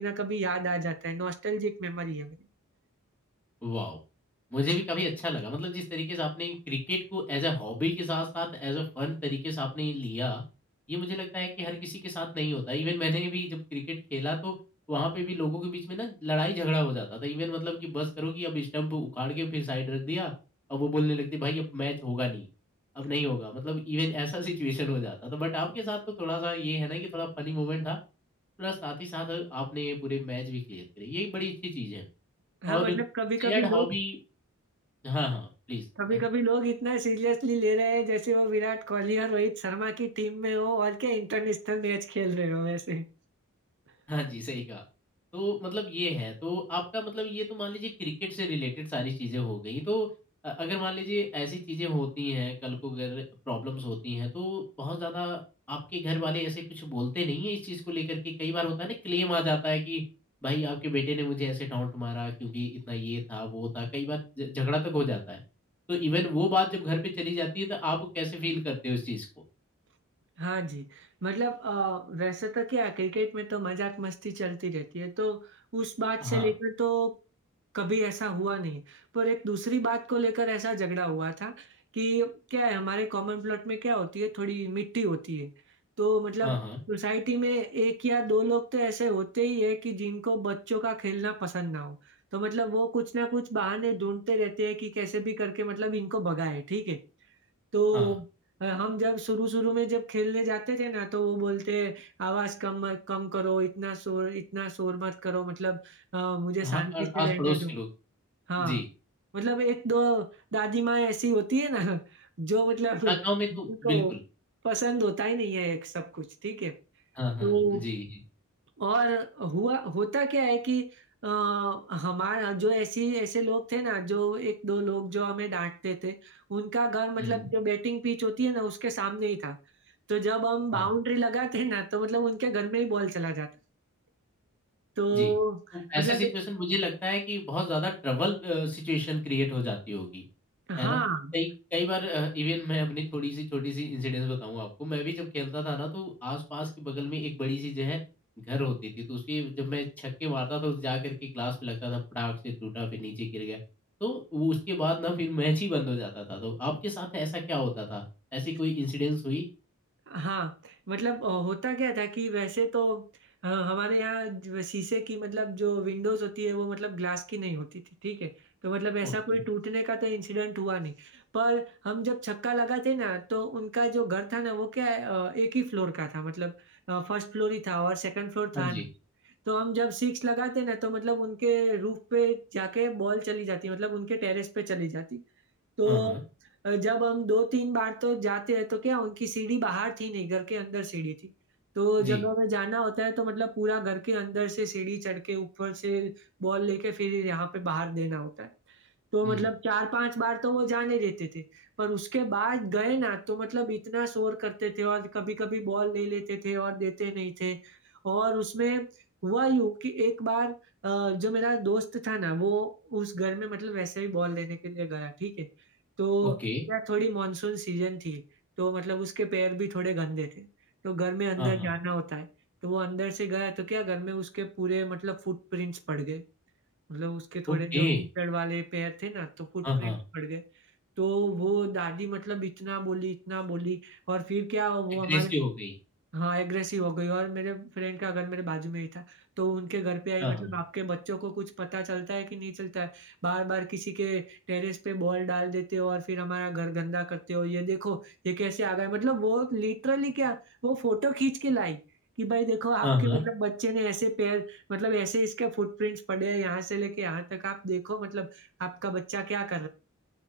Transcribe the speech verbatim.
ना कभी याद आ जाता है, नॉस्टैल्जिक मेमोरी है मेरी। वॉव! मुझे भी काफ़ी अच्छा लगा मतलब जिस तरीके से आपने क्रिकेट को एज़ अ हॉबी के साथ-साथ एज़ अ फन तरीके से आपने लिया, ये मुझे लगता है कि हर किसी के साथ नहीं होता। इवन मैंने भी जब क्रिकेट खेला तो वहाँ पे भी लोगों के बीच में ना लड़ाई-झगड़ा हो जाता था। इवन मतलब कि बस करो कि अब स्टंप उखाड़ के फिर साइड रख दिया, अब वो बोलने लगते भाई अब मैच होगा नहीं, अब नहीं होगा मतलब इवन ऐसा सिचुएशन हो जाता था। बट आपके साथ तो थोड़ा-सा ये है ना कि थोड़ा फनी मोमेंट था, प्लस साथ ही साथ आपने पूरे मैच भी क्लियर करे, ये बड़ी अच्छी चीज़ है। हाँ, और मतलब कभी-कभी शेयर्ड लोग हॉबी हाँ, हाँ, प्लीज़ बताएँ। कभी-कभी लोग इतना सीरियसली ले रहे हैं जैसे वो विराट कोहली और रोहित शर्मा की टीम में हो और क्या इंटरनेशनल मैच खेल रहे हो वैसे। हाँ जी, सही कहा। तो मतलब ये है, तो आपका मतलब ये तो मान लीजिए क्रिकेट से रिलेटेड सारी चीज़ें हो गई। तो अ, अगर मान लीजिए ऐसी चीज़ें होती हैं, कल को अगर प्रॉब्लम्स होती हैं, तो बहुत ज़्यादा आपके घर वाले ऐसे कुछ बोलते नहीं हैं इस चीज़ को लेकर के? कई बार होता है ना क्लेम आ जाता है कि भाई आपके बेटे ने मुझे ऐसे डाँट मारा क्योंकि इतना ये था, वो था, कई बार झ झगड़ा तक हो जाता है। तो इवन वो बात जब घर पे चली जाती है तो आप कैसे फ़ील करते हो इस चीज़ को? हाँ जी, मतलब अ, वैसे तो क्या क्रिकेट में तो मज़ाक-मस्ती चलती रहती है, तो उस बात से हाँ, लेकर तो कभी ऐसा हुआ नहीं। पर एक दूसरी बात को लेकर ऐसा झगड़ा हुआ था कि क्या है हमारे कॉमन प्लॉट में क्या होती है थोड़ी मिट्टी होती है। तो हाँ, मतलब हाँ। सोसाइटी में एक या दो लोग तो ऐसे होते ही हैं कि जिनको बच्चों का खेलना पसंद ना हो। तो मतलब वो कुछ ना कुछ बहाने ढूँढते रहते हैं कि कैसे भी करके मतलब इनको भगाएँ, ठीक है? तो हाँ, अ, हम जब शुरू-शुरू में जब खेलने जाते थे ना, तो वो बोलते आवाज़ कम मत कम करो, इतना शोर इतना शोर मत करो मतलब अ, मुझे हाँ, शांति से रहने आस-पड़ोस दो। के लोग। जी। हाँ, मतलब एक दो दादी माँ ऐसी होती है ना, जो मतलब हाँ, गाँव में तो उनको बिल्कुल। पसंद होता ही नहीं है सब कुछ, ठीक है? हाँ, हाँ। जी, तो जी। और हुआ होता क्या है कि अ, हमारा जो ऐसी ऐसे लोग थे ना, जो एक दो लोग जो हमें डाँटते थे, उनका घर मतलब हुँ, जो बैटिंग पिच होती है ना, उसके सामने ही था। तो जब हम हाँ, बाउंड्री लगाते ना, तो मतलब उनके घर में ही बॉल चला जाता। जी। तो तो ऐसे मतलब सिचुएशन मुझे लगता है कि बहुत ज़्यादा ट्रबल अ, सिचुएशन क्रिएट हो जाती होगी, है ना? हाँ, कई कई बार अ, इवन मैं अपनी थोड़ी-सी छोटी-सी इंसिडेंस बताऊँ आपको, मैं भी जब खेलता था ना तो आस-पास के बगल में एक बड़ी-सी जो है घर होती थी, तो उसकी जब मैं छक्के मारता था तो जा कर के ग्लास पे लगता था, पटाक से टूटा फिर नीचे गिर गया। तो वो उसके बाद ना फिर मैच ही बंद हो जाता था, तो आपके साथ ऐसा क्या होता था? ऐसी कोई इंसिडेंस हुई? हाँ, मतलब अ, होता क्या था कि वैसे तो अ, हमारे यहाँ ज शीशे की मतलब जो विंडोज़ होती है वो मतलब ग्लास की नहीं होती थी, ठीक है? तो मतलब ऐसा ओके। कोई टूटने का तो इंसिडेंट हुआ नहीं। पर हम जब छक्का लगाते ना तो उनका जो घर था ना वो क्या है अ, एक ही फ्लोर का था मतलब अ, फर्स्ट फ्लोर ही था और सेकंड फ्लोर हाँ था जी। नहीं। तो हम जब सिक्स लगाते ना तो मतलब उनके रूफ पे जाके बॉल चली जाती मतलब उनके टेरेस पे चली जाती। तो हाँ, हाँ। अ, जब हम दो तीन बार तो जाते हैं तो क्या उनकी सीढ़ी बाहर थी नहीं, घर के अंदर सीढ़ी थी। तो जी। जब हमें जाना होता है तो मतलब पूरा घर के अंदर से सीढ़ी चढ़ के ऊपर से बॉल लेके फिर यहाँ पे बाहर देना होता है। तो हुँ। मतलब चार पाँच बार तो वो जाने देते थे। पर उसके बाद गए ना तो मतलब इतना शोर करते थे और कभी-कभी बॉल ले लेते थे और देते नहीं थे। और उसमें हुआ यूँ कि एक बार अ, जो मेरा दोस्त था ना वो उस घर में मतलब वैसे ही बॉल लेने के लिए गया, ठीक है? तो ओके। क्या थोड़ी मानसून सीज़न थी, तो मतलब उसके पैर भी थोड़े गंदे थे। तो घर में हाँ, अंदर हाँ। जाना होता है, तो वो अंदर से गया तो क्या घर में उसके पूरे मतलब फुटप्रिंट्स पड़ गए। मतलब उसके थोड़े ओके। जो कीचड़ वाले पैर थे ना, तो हाँ, हाँ। फुटप्रिंट्स पड़ गए। तो वो दादी मतलब इतना बोली, इतना बोली और फिर क्या वो हमारे एग्रेसिव हो गई। हाँ, एग्रेसिव हो गई और मेरे फ्रेंड का घर मेरे बाजू में ही था। तो उनके घर पे आई हाँ, हाँ। मतलब आपके बच्चों को कुछ पता चलता है कि नहीं चलता है? बार-बार किसी के टेरेस पे बॉल डाल देते हो और फिर हमारा घर गंदा करते हो। ये देखो, ये कैसे आ गए? मतलब वो लिटरली क्या वो फ़ोटो खींच के लाई कि भाई देखो हाँ, आपके हाँ। मतलब बच्चे ने ऐसे पैर मतलब ऐसे इसके फुटप्रिंट्स पड़े हैं यहाँ से लेके यहाँ तक आप देखो मतलब आपका बच्चा क्या कर रहा है।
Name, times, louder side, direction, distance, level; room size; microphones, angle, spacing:
voice 1, 0.0-2.4 32.6-33.9 36.0-43.0 70.4-75.4 75.7-77.1 77.7-81.7 81.9-85.5 86.0-86.6 86.9-92.0 92.3-97.0 97.7-98.2 98.6-107.7 108.5-108.8 109.3-112.0 112.4-113.2 113.5-113.6 113.8-114.1 114.6-116.7 117.4-117.9 118.8-120.9 121.2-129.6 130.1-133.5 135.0-135.6 136.0-136.3 140.7-141.3 160.1-163.0 163.4-167.7 168.0-168.3 168.6-176.5 176.9-178.8 179.5-185.2 185.8-186.2 186.6-191.3 191.8-196.1 196.4-198.5 199.1-201.4 201.8-207.6 208.0-208.9 209.2-210.5 210.8-215.5 216.0-216.4 216.7-218.2 218.6-220.5 220.8-222.3 222.6-226.2 226.9-230.4 231.0-235.3 236.1-251.8 252.2-259.7, right 3 dB, 60° right, 0.9 m, -29 dB
voice 2, 3.6-4.0 4.5-10.4 10.9-14.5 14.9-20.3 20.7-22.5 22.9-28.0 28.6-32.0 32.7-33.0 33.4-34.2 35.0-35.8 36.1-36.2 44.1-44.8 45.3-50.1 50.4-55.4 55.7-60.0 60.4-65.4 65.9-69.2 76.2-76.5 86.4-86.8 97.9-98.1 106.6-107.9 108.6-108.9 113.1-114.2 117.2-118.1 127.2-127.5 130.7-130.9 135.1-135.3 135.7-140.2 140.8-141.0 141.3-148.0 148.5-153.6 154.0-158.0 158.3-159.5 169.0-169.4 178.5-178.8 185.8-186.2 192.0-192.2 199.2-199.4 216.2-216.6 221.4-221.7 227.5-228.0 229.6-230.0 234.9-235.7 240.2-240.5 252.8-253.2, left 1 dB, 10° left, 3.3 m, -31 dB
7.4 x 7.3 x 4.2 m
head